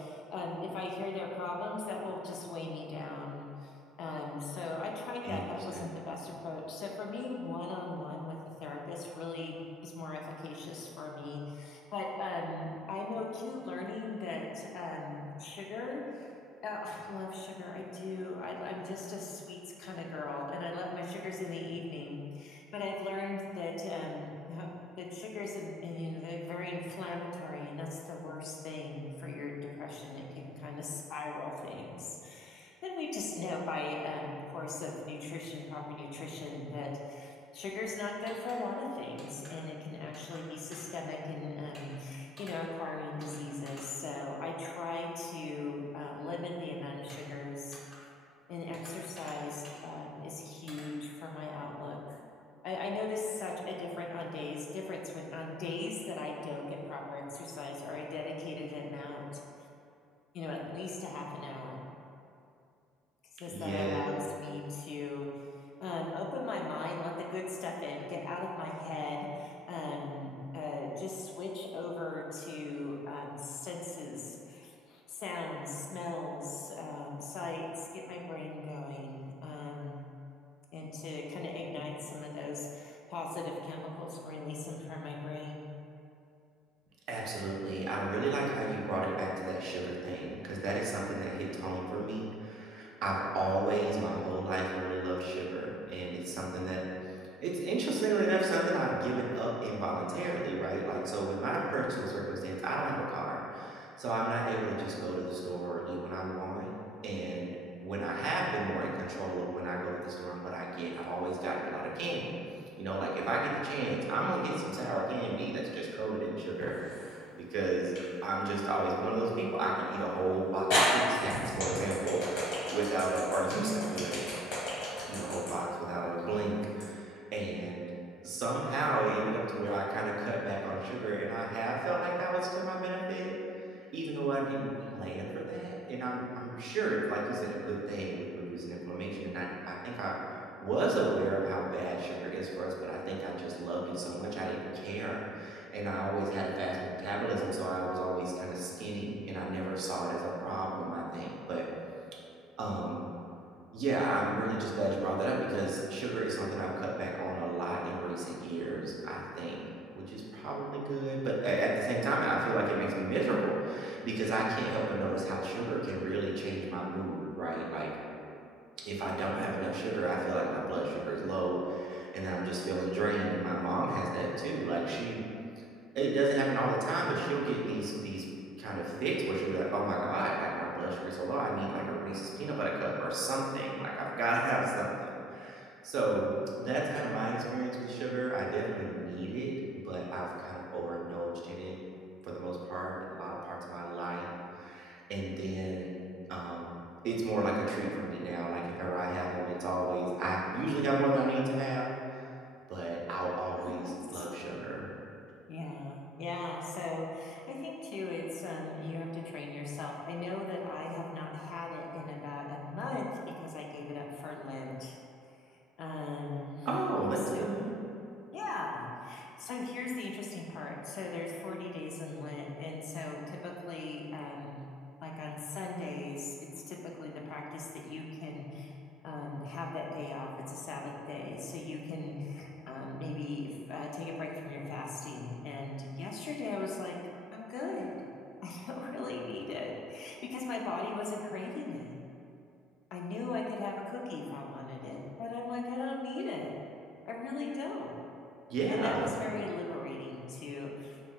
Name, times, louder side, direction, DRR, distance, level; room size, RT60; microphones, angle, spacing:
voice 1, 0.0-3.7 4.0-9.6 9.8-16.3 16.6-24.7 25.0-47.8 48.5-52.2 52.6-59.4 60.3-61.8 63.4-77.7 77.9-80.0 80.7-85.6 203.6-204.3 205.5-215.0 215.5-216.7 217.3-217.5 218.3-224.6 225.0-226.4 226.7-228.7 229.0-237.0 237.3-238.0 238.4-241.9 242.9-246.5 247.1-247.9 248.7-251.0, left 3 dB, 65° left, 0 dB, 0.4 m, -39 dB
Hunting and pecking on an old computer keyboard, 38.3-38.6 39.2-39.5 40.1-40.4 40.7-41.0 41.7-41.9 42.4-42.5 43.2-43.4 43.7-43.9 47.1-47.3 47.7-48.0 48.7-49.4 49.6-49.8 50.7-50.9, right 1 dB, 15° right, 0.6 m, -51 dB
voice 2, 63.5-64.0 87.1-97.1 97.4-106.7 107.0-107.5 107.8-112.4 112.8-117.9 118.2-124.2 125.1-127.9 128.2-151.6 152.6-153.0 153.7-159.6 160.0-167.9 168.8-175.2 175.6-175.7 175.9-178.2 178.6-191.8 192.2-195.9 196.3-196.8 197.0-202.3 202.7-204.9 216.7-217.8 248.5-249.1, right 2 dB, 65° right, -2 dB, 0.5 m, -33 dB
sound 1, 116.6-117.2 118.0-118.1 119.9-120.0 120.7-126.9, left 1 dB, 80° left, 1.0 m, -32 dB
2.1 x 2.0 x 3.6 m, 2.5 s
cardioid pair, 120°, 0 cm